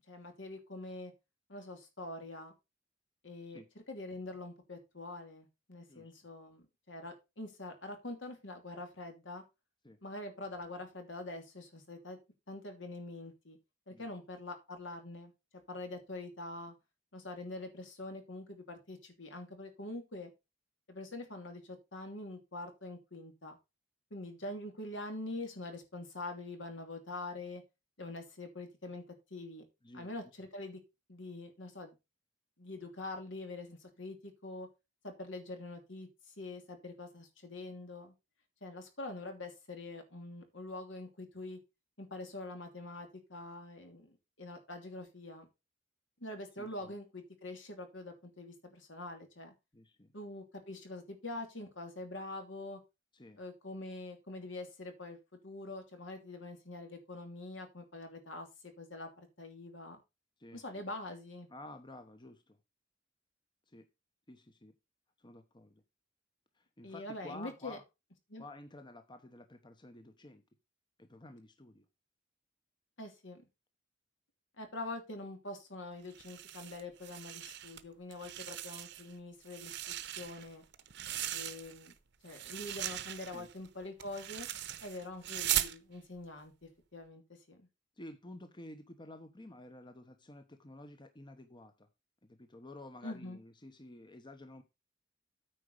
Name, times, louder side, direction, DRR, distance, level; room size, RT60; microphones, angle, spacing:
voice 1, 0.1-1.1 1.5-2.5 3.2-3.6 3.9-9.4 10.0-12.2 12.5-13.6 13.9-15.3 15.7-16.7 17.1-20.3 20.9-23.6 24.1-27.6 28.0-29.0 29.3-29.6 29.9-30.8 31.1-31.9 32.6-34.7 35.0-36.1 36.4-38.1 38.6-41.6 42.0-45.5 46.2-49.5 50.1-52.8 53.4-55.2 55.4-58.5 58.8-60.0 60.5-61.5 66.8-67.8 68.3-68.4 73.0-73.4 74.6-79.8 80.0-80.6 81.3-81.9 82.2-84.5 84.8-87.2 87.5-87.6 93.0-93.4, left 2 dB, 70° left, 5 dB, 2.9 m, -45 dB
voice 2, 46.6-46.9 49.7-50.1 53.1-53.4 60.4-60.9 61.5-62.6 63.7-63.9 64.3-64.7 65.2-65.8 66.5-67.8 68.4-70.4 71.0-71.8 83.3-83.5 88.0-91.9 92.2-94.6, left 1 dB, 25° left, 7 dB, 1.0 m, -52 dB
sound 1, 76.1-77.8 78.1-79.1 79.4-81.9 82.3-85.8, right 12 dB, 65° right, 0.9 m, -39 dB
9.2 x 4.9 x 6.4 m, 0.26 s
head